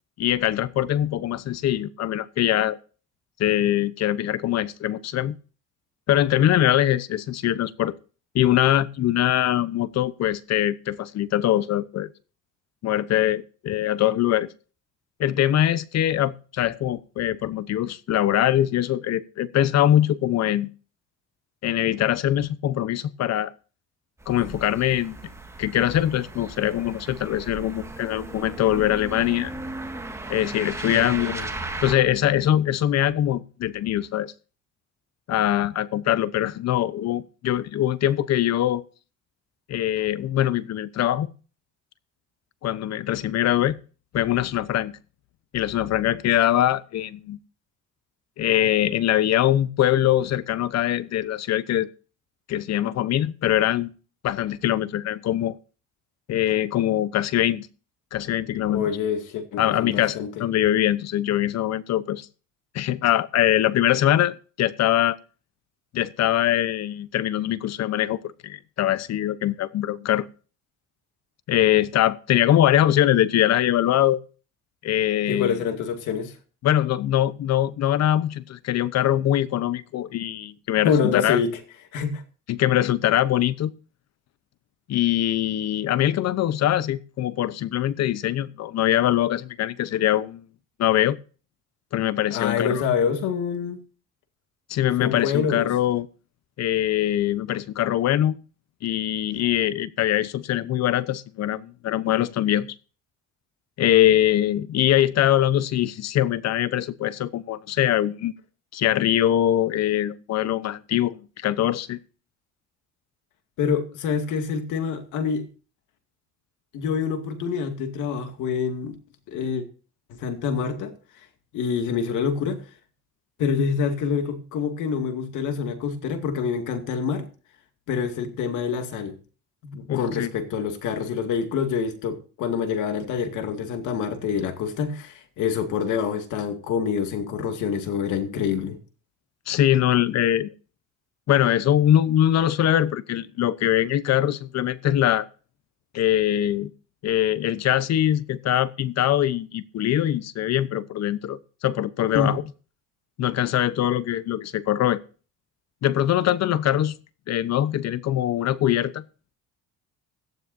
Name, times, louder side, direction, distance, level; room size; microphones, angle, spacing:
voice 1, 0.2-2.8 3.4-5.4 6.1-7.9 8.3-12.1 12.8-14.5 15.2-20.7 21.6-23.5 24.3-25.2 25.6-29.5 30.3-31.4 31.8-34.3 35.3-38.8 39.7-41.3 42.6-43.8 44.1-44.9 45.5-47.4 48.4-51.9 52.5-53.9 54.2-55.5 56.3-57.7 58.1-58.9 59.6-62.3 62.7-65.2 65.9-68.2 68.4-70.3 71.5-74.2 74.8-75.6 76.6-81.4 82.5-83.7 84.9-90.4 90.8-91.2 91.9-92.8 94.7-96.1 96.6-98.4 98.8-102.7 103.8-108.3 108.7-112.0 129.9-130.3 139.5-140.5 141.3-145.3 145.9-146.7 147.0-152.4 153.2-155.0 155.8-157.0 157.3-159.0, left 12 dB, 60° left, 0.9 m, -22 dB
sound 1, 24.2-32.0, right 2 dB, 10° right, 1.8 m, -36 dB
voice 2, 30.8-31.5 58.7-60.4 75.3-76.4 80.8-81.6 81.9-82.2 92.3-93.8 95.0-95.7 113.6-115.5 116.7-119.0 119.3-119.6 120.1-120.9 121.5-122.6 123.4-127.3 127.9-129.2 129.6-138.8 152.1-152.3, left 6 dB, 75° left, 2.3 m, -26 dB
17.0 x 12.0 x 2.7 m
cardioid pair, 110°, 30 cm